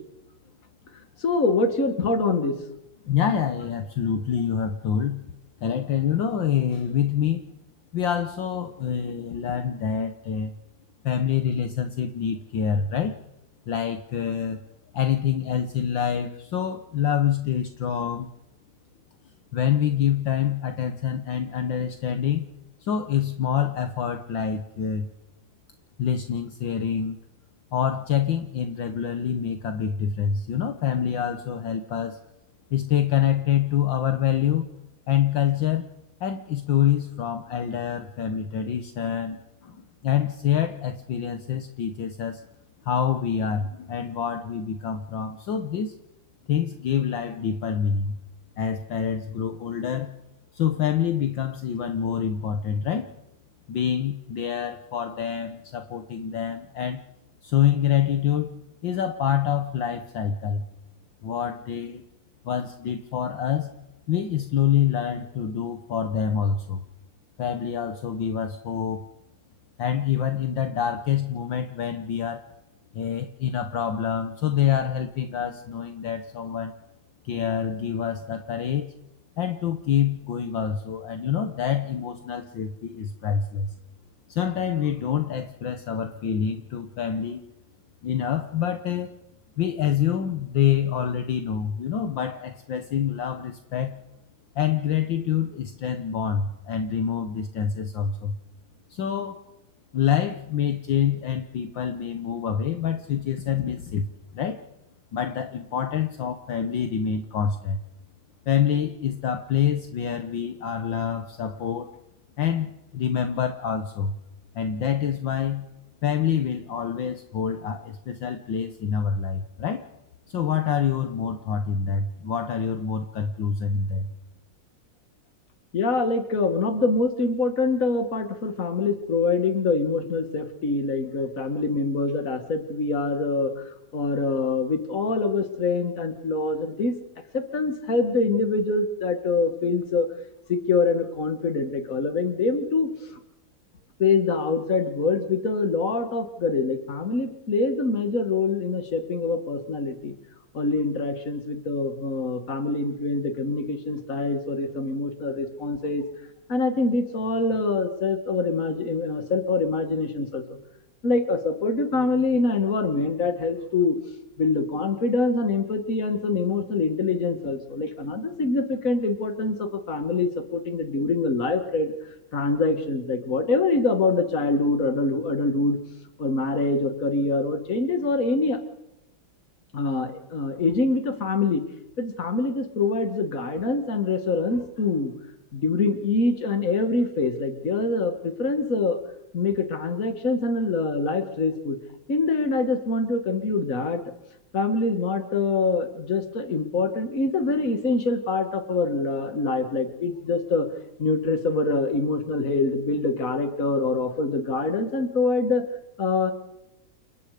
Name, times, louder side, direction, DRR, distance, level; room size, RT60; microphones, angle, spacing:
voice 1, 1.2-2.6 125.7-133.6 133.9-136.9 137.3-140.1 140.5-142.9 144.0-150.1 150.5-156.1 156.5-160.6 161.0-164.0 164.4-171.9 172.3-175.8 176.2-178.6 179.7-181.7 182.0-185.1 185.5-189.0 189.3-191.8 192.1-194.0 194.5-200.7 201.0-205.6 206.0-206.3, left 3 dB, 40° left, 8 dB, 2.2 m, -25 dB
voice 2, 3.1-5.3 5.6-7.5 7.9-10.5 11.0-13.2 13.7-14.6 14.9-18.3 19.5-22.4 22.8-25.1 26.0-27.2 27.7-32.2 32.7-34.7 35.1-35.9 36.2-39.8 40.0-42.4 42.9-45.9 46.5-48.2 48.6-50.1 50.5-53.1 53.7-57.0 57.4-60.6 61.2-62.0 62.5-63.7 64.1-66.8 67.4-69.0 69.8-72.4 72.9-76.7 77.3-78.9 79.4-83.7 84.3-87.4 88.0-89.2 89.6-94.0 94.6-98.4 98.9-99.5 99.9-104.1 104.3-104.7 105.1-107.8 108.5-111.9 112.4-114.2 114.6-115.7 116.0-119.9 120.3-124.1, left 8 dB, 65° left, 7 dB, 1.8 m, -26 dB
29.5 x 18.5 x 5.0 m, 0.90 s
omnidirectional pair, 2.3 m